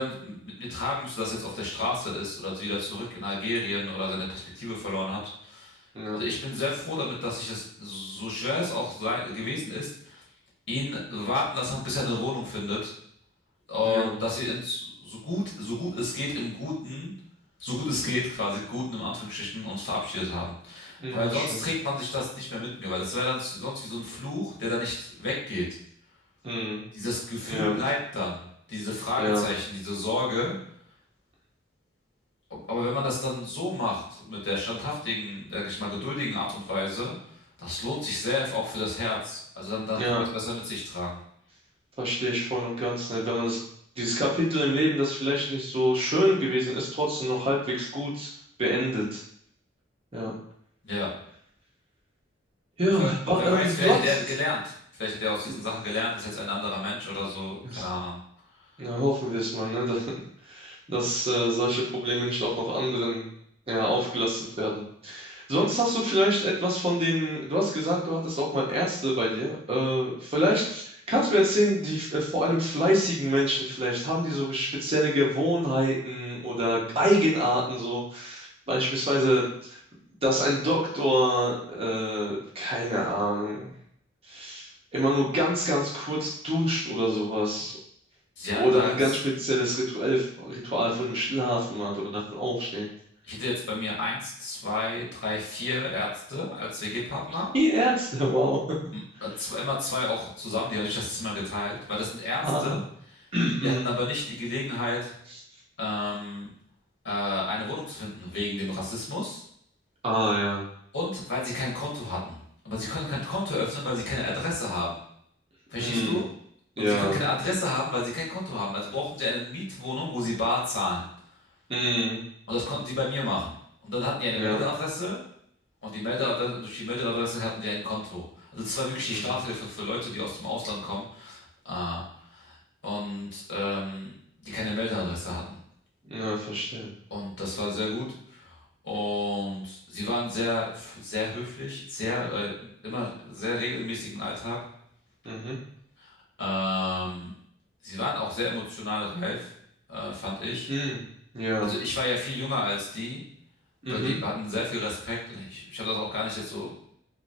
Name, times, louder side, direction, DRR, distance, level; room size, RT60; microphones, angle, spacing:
voice 1, 0.0-5.7 6.1-10.2 10.7-12.9 13.7-17.1 17.6-25.6 26.9-28.4 28.7-30.5 32.5-37.2 37.6-41.2 50.8-51.1 53.0-58.2 88.4-89.2 93.3-97.5 98.9-102.8 103.6-105.1 105.8-106.5 107.0-109.4 110.9-112.4 112.6-115.0 115.7-116.3 116.8-121.1 122.5-123.5 123.8-125.2 125.8-132.0 132.3-132.6 132.8-134.1 134.4-135.6 137.1-138.5 138.8-144.6 146.0-146.1 146.4-147.3 147.8-149.5 149.9-150.7 151.6-153.2 153.9-156.7, left 2 dB, 80° left, -5 dB, 1.4 m, -31 dB
voice 2, 13.8-14.1 21.0-21.6 26.4-26.8 27.5-27.8 29.2-29.5 40.0-40.2 42.0-43.6 44.0-48.3 48.6-49.2 50.1-50.3 52.8-54.1 57.6-57.9 58.8-60.1 60.5-63.2 63.7-79.8 80.2-83.7 84.3-84.6 84.9-87.8 88.6-92.9 97.5-98.6 102.4-102.8 103.3-103.9 110.0-110.6 115.8-116.2 116.8-117.2 121.7-122.2 124.3-124.6 129.1-129.3 136.1-136.9 145.2-145.6 150.7-151.0 151.3-151.7 153.8-154.2, equal, 35° right, -3 dB, 0.9 m, -26 dB
3.0 x 2.8 x 2.7 m, 0.65 s
head